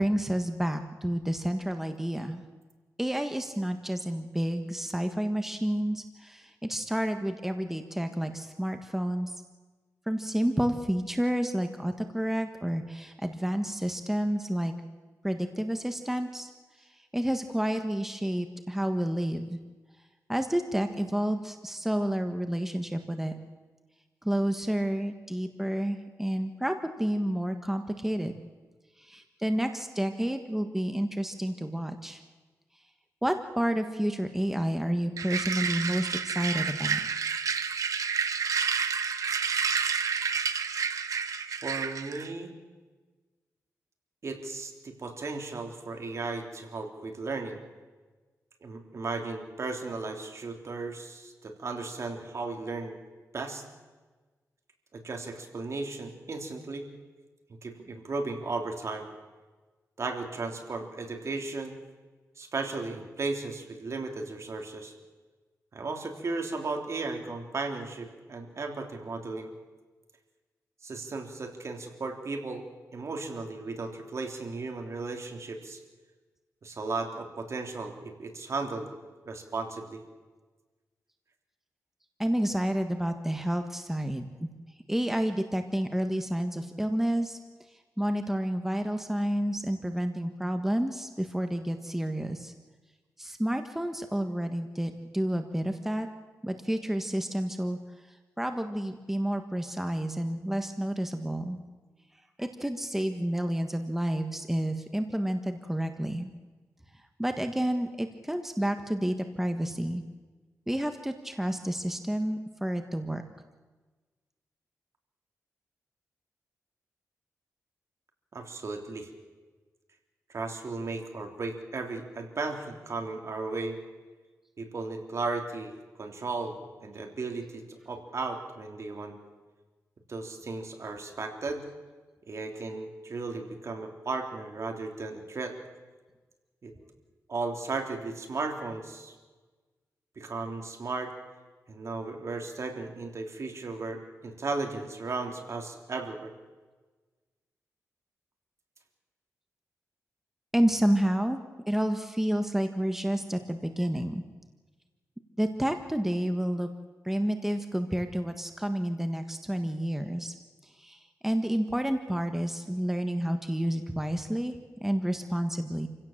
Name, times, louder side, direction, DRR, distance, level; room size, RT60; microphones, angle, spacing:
voice 1, 0.0-2.4 3.0-9.3 10.1-14.7 15.2-16.5 17.1-19.6 20.3-23.3 24.2-28.3 29.0-32.2 33.2-37.0 82.2-84.5 84.9-87.4 88.0-92.5 93.2-96.1 96.4-97.8 98.4-101.6 102.4-106.3 107.2-110.0 110.7-113.2 150.5-151.4 151.7-154.2 155.4-156.7 157.0-160.3 160.6-165.9, equal, 5° right, 6 dB, 1.5 m, -30 dB
sound 1, 35.2-42.3, right 6 dB, 70° right, 1.3 m, -30 dB
voice 2, 41.6-42.6 44.2-47.6 48.6-52.9 53.3-53.6 54.9-56.9 57.6-59.1 60.0-61.8 62.4-64.9 65.7-69.5 70.8-72.7 72.9-75.8 76.6-78.9 79.3-80.0 118.3-119.1 120.3-123.8 124.6-129.2 130.1-131.6 132.3-135.6 136.6-136.7 137.3-139.1 140.1-141.1 141.7-146.3, right 3 dB, 55° right, 3 dB, 3.4 m, -35 dB
28.0 x 16.5 x 7.5 m, 1.3 s
wide cardioid pair, 95°, 6 cm